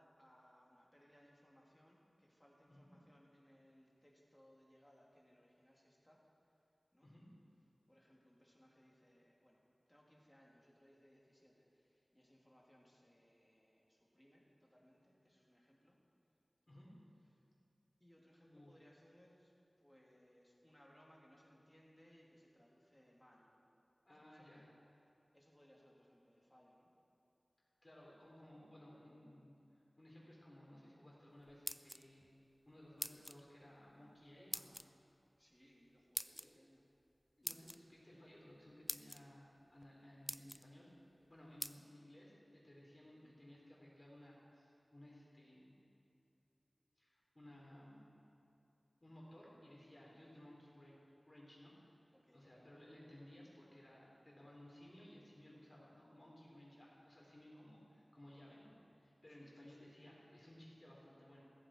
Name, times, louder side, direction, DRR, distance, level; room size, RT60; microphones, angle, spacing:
voice 1, 0.0-6.5 6.9-7.1 7.9-16.0 18.0-23.7 24.3-24.5 25.3-26.9 35.4-36.9 41.8-42.0 52.1-52.5 58.4-58.6 59.2-60.0 60.3-60.4, equal, 15° left, -3 dB, 2.8 m, -68 dB
voice 2, 24.0-24.7 27.6-32.2 32.7-34.7 36.3-36.5 37.4-40.9 41.2-45.7 47.0-48.0 49.0-50.9 51.3-51.7 52.3-61.4, left 1 dB, 35° left, -4 dB, 4.3 m, -59 dB
sound 1, 31.4-32.3 33.0-33.4 34.5-34.9 36.2-36.5 37.4-37.8 38.5-38.6 38.9-39.2 39.8-39.9 40.3-40.6 41.6-41.8, equal, 5° right, 0.4 m, -44 dB
15.5 x 14.0 x 4.6 m, 2.7 s
wide cardioid pair, 60°, 0 cm